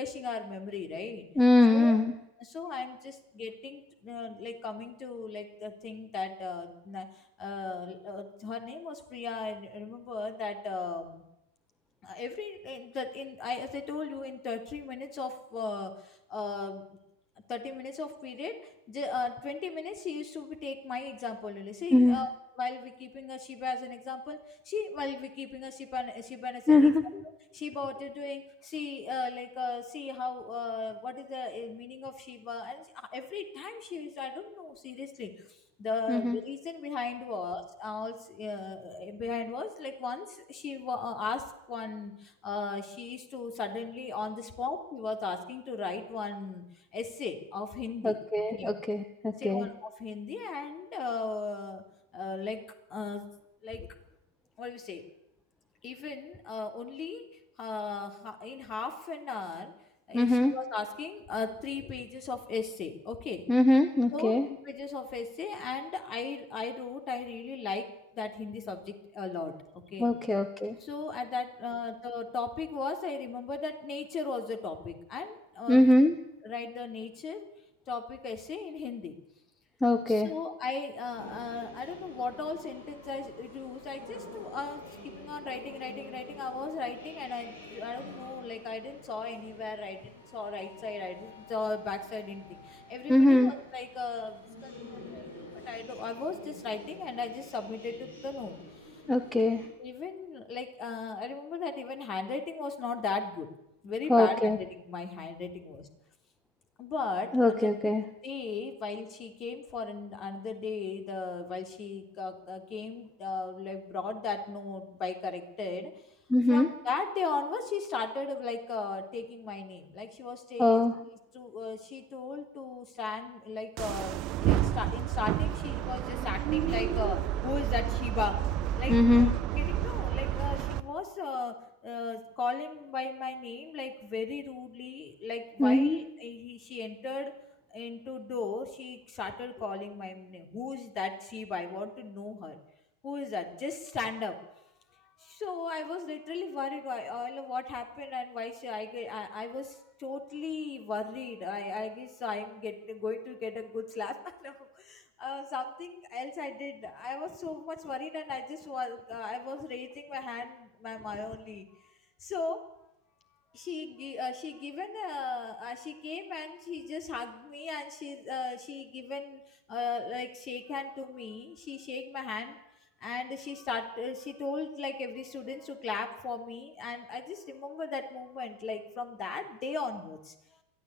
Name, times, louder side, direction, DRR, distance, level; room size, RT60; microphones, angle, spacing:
voice 1, 0.0-1.3 1.7-2.0 2.4-11.2 12.0-16.8 17.5-22.3 22.6-24.4 24.7-26.9 27.5-35.3 35.8-46.6 46.9-48.2 48.5-48.7 49.4-51.8 52.1-52.6 52.9-53.3 53.6-53.9 54.6-55.0 55.8-57.2 57.6-59.7 60.1-63.4 64.1-67.9 68.1-69.5 69.9-70.1 70.8-75.9 76.4-77.5 77.9-79.2 80.1-98.6 98.8-98.9 99.8-103.5 103.8-105.9 106.8-107.9 108.2-115.9 116.5-120.8 121.3-128.4 128.8-129.3 129.6-131.6 131.8-137.3 137.7-142.6 143.0-144.5 145.2-161.6 162.2-162.6 163.5-172.6 173.0-180.3, left 4 dB, 30° left, 6 dB, 3.5 m, -37 dB
voice 2, 1.4-2.1 21.9-22.2 26.7-27.2 36.1-36.4 48.0-49.7 60.1-60.5 63.5-64.5 70.0-70.8 75.7-76.2 79.8-80.3 93.1-93.5 99.1-99.6 104.1-104.6 107.3-108.0 116.3-116.7 120.6-120.9 128.9-129.3 135.6-136.0, left 2 dB, 10° left, 10 dB, 1.3 m, -23 dB
sound 1, 81.1-99.7, left 2 dB, 70° left, 6.6 m, -48 dB
sound 2, 123.8-130.8, right 12 dB, 40° right, 1.0 m, -30 dB
23.0 x 15.0 x 8.4 m, 0.85 s
figure-of-eight pair, 90°, 0 cm